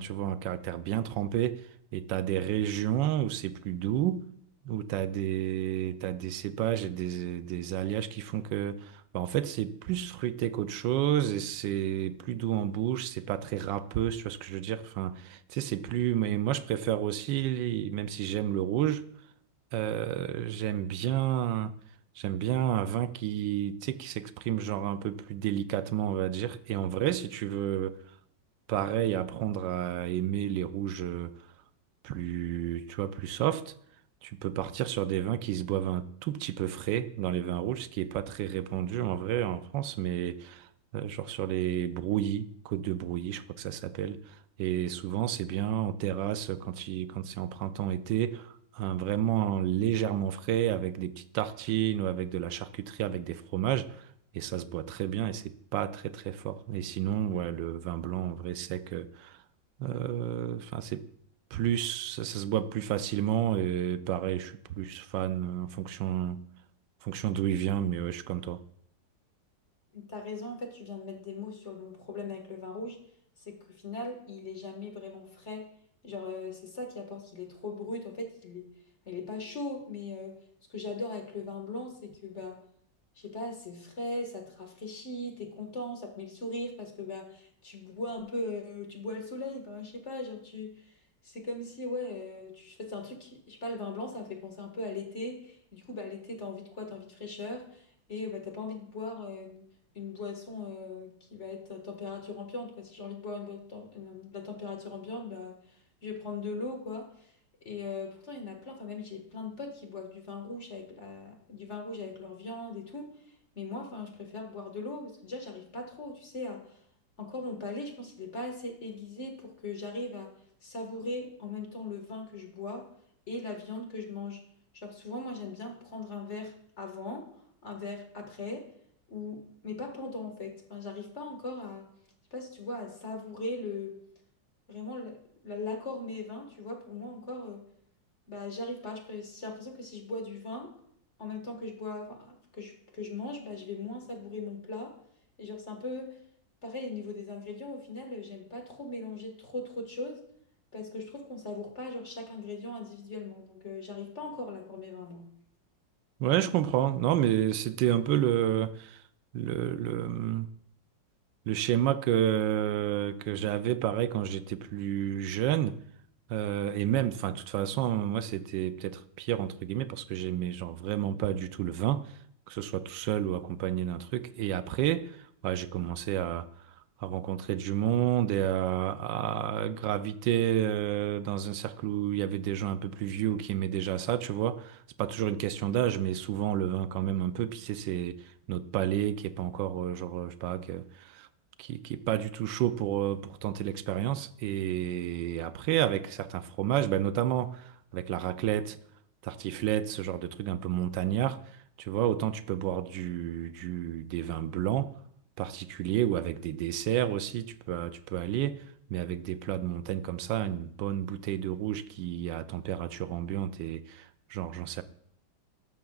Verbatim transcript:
tu vois, un caractère bien trempé. Et tu as des régions où c'est plus doux, où tu as des, t'as des cépages et des, des alliages qui font que, bah, en fait, c'est plus fruité qu'autre chose et c'est plus doux en bouche, c'est pas très râpeux, tu vois ce que je veux dire? Enfin, tu sais, c'est plus. Mais moi, je préfère aussi, même si j'aime le rouge, euh, j'aime bien, j'aime bien un vin qui, tu sais, qui s'exprime genre un peu plus délicatement, on va dire. Et en vrai, si tu veux, pareil, apprendre à aimer les rouges euh, plus, tu vois, plus soft, tu peux partir sur des vins qui se boivent un tout petit peu frais dans les vins rouges, ce qui est pas très répandu en vrai en France, mais euh, genre sur les brouillis, côte de brouillis, je crois que ça s'appelle. Et souvent, c'est bien en terrasse quand il, quand c'est en printemps-été, un vraiment légèrement frais avec des petites tartines ou avec de la charcuterie, avec des fromages. Et ça se boit très bien et c'est pas très très fort. Et sinon, ouais, le vin blanc en vrai sec, euh, euh, enfin c'est plus, ça, ça se boit plus facilement. Et pareil, je suis plus fan en fonction, en fonction d'où il vient, mais ouais, je suis comme toi. T'as raison, en fait, tu viens de mettre des mots sur mon problème avec le vin rouge, c'est qu'au final, il est jamais vraiment frais. Genre, euh, c'est ça qui apporte qu'il est trop brut. En fait, il est, il est pas chaud, mais euh, ce que j'adore avec le vin blanc, c'est que, bah, je sais pas, c'est frais, ça te rafraîchit, t'es content, ça te met le sourire parce que, bah, tu bois un peu, euh, tu bois le soleil, bah, je sais pas, genre, tu, c'est comme si, ouais, euh, tu fais un truc, je sais pas, le vin blanc, ça me fait penser un peu à l'été. Du coup, bah, l'été, t'as envie de quoi? T'as envie de fraîcheur. Et bah, t'as pas envie de boire euh, une boisson euh, qui va être à température ambiante, quoi. Si j'ai envie de boire une, boisson- une- de la température ambiante, bah, je vais prendre de l'eau, quoi. Et euh, pourtant, il y en a plein, enfin même j'ai plein de potes qui boivent du vin rouge avec, la- du vin rouge avec leur viande et tout. Mais moi, enfin, je préfère boire de l'eau parce que déjà, j'arrive pas trop, tu sais, à- encore mon palais, je pense qu'il n'est pas assez aiguisé pour que j'arrive à savourer en même temps le vin que je bois et la viande que je mange. Genre souvent, moi, j'aime bien prendre un verre avant, un verre après, ou mais pas pendant en fait. Enfin, j'arrive pas encore à, je sais pas si tu vois, à savourer le vraiment le- la- l'accord mes vins, tu vois. Pour moi encore, euh, bah j'arrive pas. Je pré- J'ai l'impression que si je bois du vin en même temps que je bois, enfin, que je, que je mange, bah je vais moins savourer mon plat. Et genre c'est un peu pareil au niveau des ingrédients. Au final, euh, j'aime pas trop mélanger trop trop de choses parce que je trouve qu'on savoure pas genre chaque ingrédient individuellement. Donc euh, j'arrive pas encore à l'accord mes vins, moi. Ouais, je comprends. Non, mais c'était un peu le, le, le, le schéma que, que j'avais pareil quand j'étais plus jeune. Euh, et même, enfin, de toute façon, moi, c'était peut-être pire, entre guillemets, parce que j'aimais genre vraiment pas du tout le vin, que ce soit tout seul ou accompagné d'un truc. Et après, ouais, j'ai commencé à, à rencontrer du monde et à, à graviter euh, dans un cercle où il y avait des gens un peu plus vieux ou qui aimaient déjà ça, tu vois. C'est pas toujours une question d'âge, mais souvent le vin quand même un peu. Puis tu sais, c'est notre palais qui est pas encore, euh, genre, je sais pas, que qui, qui est pas du tout chaud pour, euh, pour tenter l'expérience. Et après, avec certains fromages, ben, notamment avec la raclette, tartiflette, ce genre de trucs un peu montagnards, tu vois, autant tu peux boire du, du, des vins blancs particuliers ou avec des desserts aussi, tu peux, tu peux aller, mais avec des plats de montagne comme ça, une bonne bouteille de rouge qui est à température ambiante et genre, j'en sais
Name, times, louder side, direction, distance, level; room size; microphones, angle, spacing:
voice 1, 0.0-4.3 4.6-19.1 19.7-21.7 22.2-28.0 28.7-31.4 32.0-33.7 34.2-54.1 54.3-59.4 59.8-61.1 61.5-66.5 67.0-68.6 156.2-159.0 159.3-160.5 161.5-165.8 166.3-172.2 172.5-176.5 177.0-191.3 191.6-198.8 199.2-205.0 205.4-208.6 208.9-214.8, right 11 dB, 80° right, 1.3 m, -30 dB
voice 2, 69.9-73.0 73.4-75.7 76.0-78.7 79.1-80.3 80.7-82.6 83.2-90.9 91.2-99.7 100.0-107.3 107.6-113.1 113.6-116.8 117.2-120.4 120.6-122.9 123.3-124.4 124.7-127.3 127.6-128.7 129.1-131.9 132.3-134.0 134.7-137.6 138.3-140.7 141.2-144.9 145.4-146.2 146.6-150.3 150.7-155.3, left 3 dB, 40° left, 1.8 m, -39 dB
13.0 x 12.5 x 2.4 m
omnidirectional pair, 2.0 m